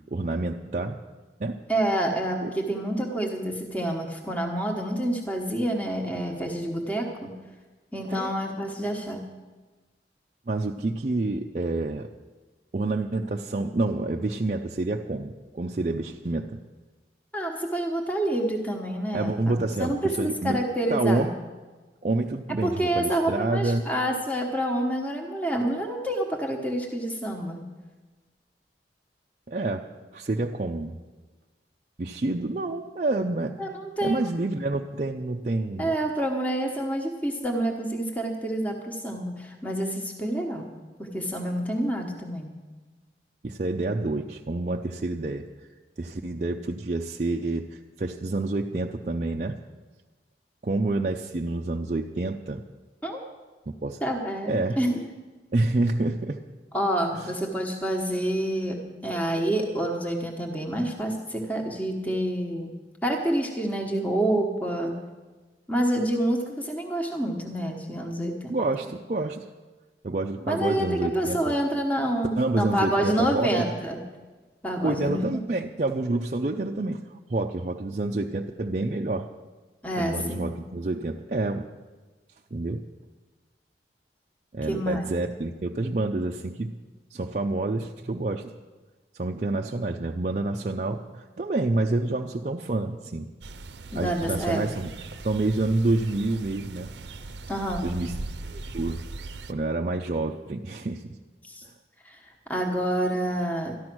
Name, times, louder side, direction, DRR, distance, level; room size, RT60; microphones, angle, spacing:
voice 1, 0.1-1.0 1.4-1.6 2.4-2.5 8.1-8.3 10.5-12.1 12.7-16.6 19.1-20.6 20.9-21.4 22.0-23.9 29.5-31.0 32.0-33.6 34.0-35.9 43.4-45.5 46.0-49.6 50.6-52.6 53.7-54.0 54.5-54.8 55.5-56.4 57.1-57.3 68.5-69.5 70.0-71.5 72.4-73.7 74.8-77.0 77.3-79.3 80.0-81.7 82.5-82.8 84.5-86.7 87.1-88.5 89.1-93.3 93.9-94.9 95.2-96.9 97.8-98.1 98.4-99.0 99.5-101.2, right 2 dB, 40° right, 1 dB, 0.5 m, -28 dB
voice 2, 1.7-7.4 7.9-9.3 17.3-21.3 22.5-27.6 33.6-34.3 35.8-40.7 41.0-42.5 53.0-53.2 54.0-55.0 56.7-62.7 63.0-65.0 65.7-68.4 70.5-74.0 74.6-75.2 79.8-80.5 84.7-85.0 93.9-94.6 97.5-97.9 101.4-101.6 102.0-103.8, right 1 dB, 10° left, 0 dB, 1.1 m, -28 dB
sound 1, 93.4-99.5, right 2 dB, 80° right, 0.7 m, -39 dB
13.5 x 11.5 x 6.1 m, 1.3 s
head